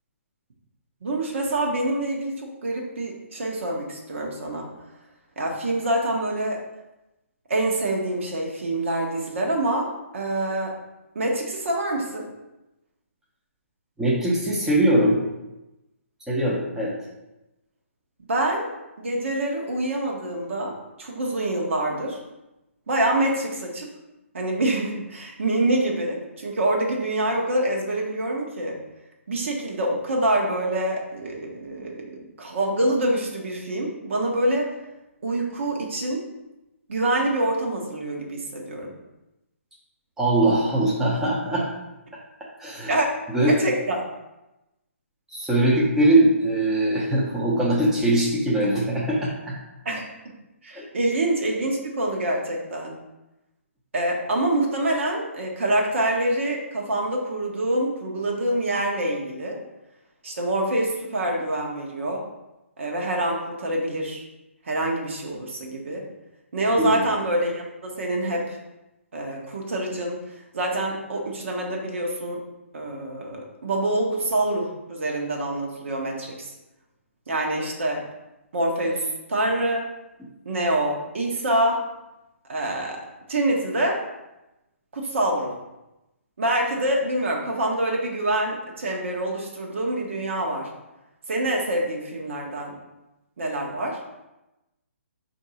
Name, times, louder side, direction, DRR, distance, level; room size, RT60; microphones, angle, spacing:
voice 1, 1.0-4.7 5.4-6.6 7.5-10.8 11.1-12.3 18.3-18.7 19.0-22.2 22.9-23.9 24.3-28.8 29.3-34.7 35.2-36.2 36.9-38.9 42.9-43.1 43.5-44.1 49.8-50.1 50.6-52.9 53.9-59.6 60.2-62.2 62.8-64.2 64.6-66.1 66.5-68.6 69.1-70.2 70.5-72.4 72.7-76.5 77.3-78.1 78.5-79.9 80.4-81.8 82.5-83.0 83.3-84.0 84.9-85.6 86.4-90.7 91.3-92.7 93.4-94.0, right 1 dB, 60° right, -1 dB, 1.1 m, -26 dB
voice 2, 14.0-15.2 16.3-16.9 40.2-41.7 42.6-42.9 43.3-43.6 45.3-49.5 50.7-50.8 66.8-67.0, right 1 dB, 5° right, -6 dB, 0.8 m, -21 dB
4.4 x 2.7 x 4.2 m, 0.96 s
figure-of-eight pair, 140°, 7 cm